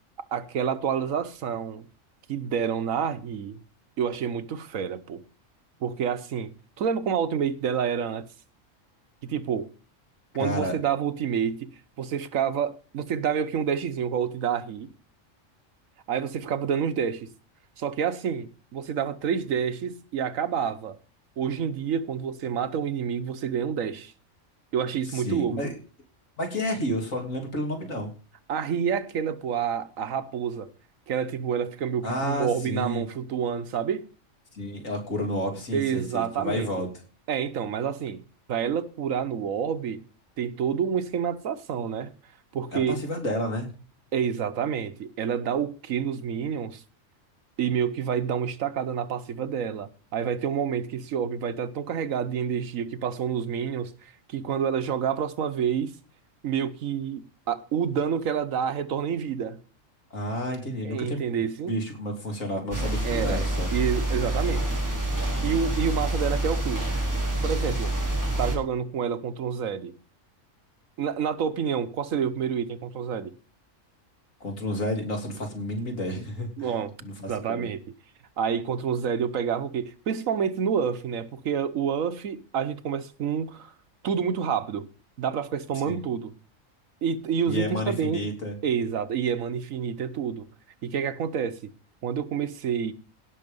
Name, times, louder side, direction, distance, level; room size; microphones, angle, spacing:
voice 1, 0.3-1.9 2.3-3.6 4.0-5.2 5.8-8.3 9.2-9.7 10.3-11.7 12.0-14.9 16.1-17.3 17.8-21.0 21.4-24.1 24.7-25.6 28.5-30.7 31.1-34.1 35.7-36.7 37.3-38.2 38.5-40.1 40.4-42.1 42.5-43.0 44.1-46.8 47.6-55.9 56.4-59.6 60.8-61.7 63.0-63.4 63.7-66.9 67.4-67.9 68.4-69.9 71.0-73.3 76.6-76.9 77.3-77.8 78.4-83.7 84.0-84.9 85.2-86.3 87.0-88.2 88.6-90.5 90.8-91.7 92.0-92.9, right 7 dB, 85° right, 1.3 m, -28 dB
voice 2, 10.4-10.8 25.1-25.8 26.4-28.1 32.0-33.0 34.5-36.9 42.7-43.7 60.1-61.2 61.7-63.7 74.4-76.7 77.0-77.7 85.8-86.0 87.4-88.6, equal, 80° left, 3.6 m, -30 dB
sound 1, 62.7-68.6, right 1 dB, 15° right, 3.6 m, -27 dB
17.0 x 6.4 x 5.3 m
omnidirectional pair, 1.4 m